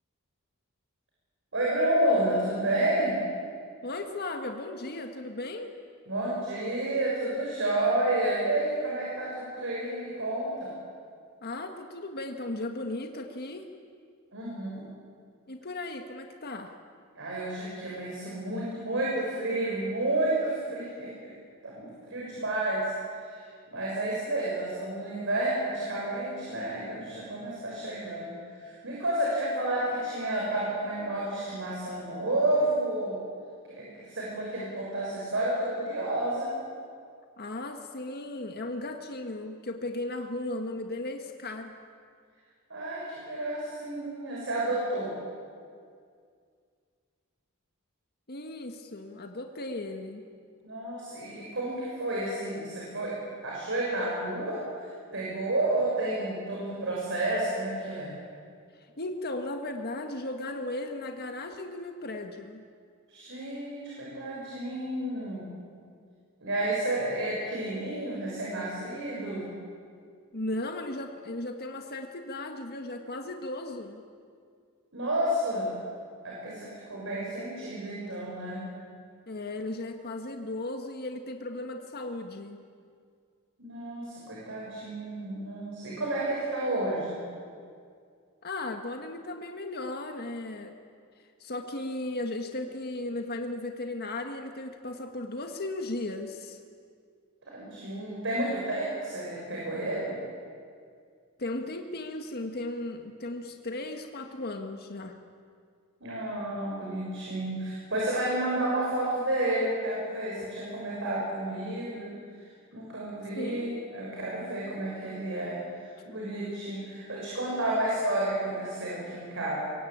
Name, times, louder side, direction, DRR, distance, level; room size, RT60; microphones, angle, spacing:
voice 1, 1.5-3.2 6.1-10.8 14.3-14.8 17.1-21.3 21.6-22.9 23.2-33.2 33.7-36.5 42.7-45.1 50.6-53.2 53.4-58.1 63.1-65.6 66.4-69.5 74.9-75.7 76.2-78.6 83.6-87.2 97.5-100.1 106.0-112.2 112.7-119.6, right 1 dB, 60° right, -5 dB, 6.4 m, -31 dB
voice 2, 3.8-5.7 11.4-13.7 15.5-16.8 37.4-41.7 48.3-50.2 58.7-62.7 70.3-74.0 79.3-82.6 88.4-90.8 91.4-96.6 101.4-105.2 113.3-113.7, left 2 dB, 45° left, 4 dB, 1.7 m, -36 dB
24.5 x 22.5 x 8.8 m, 2.2 s
head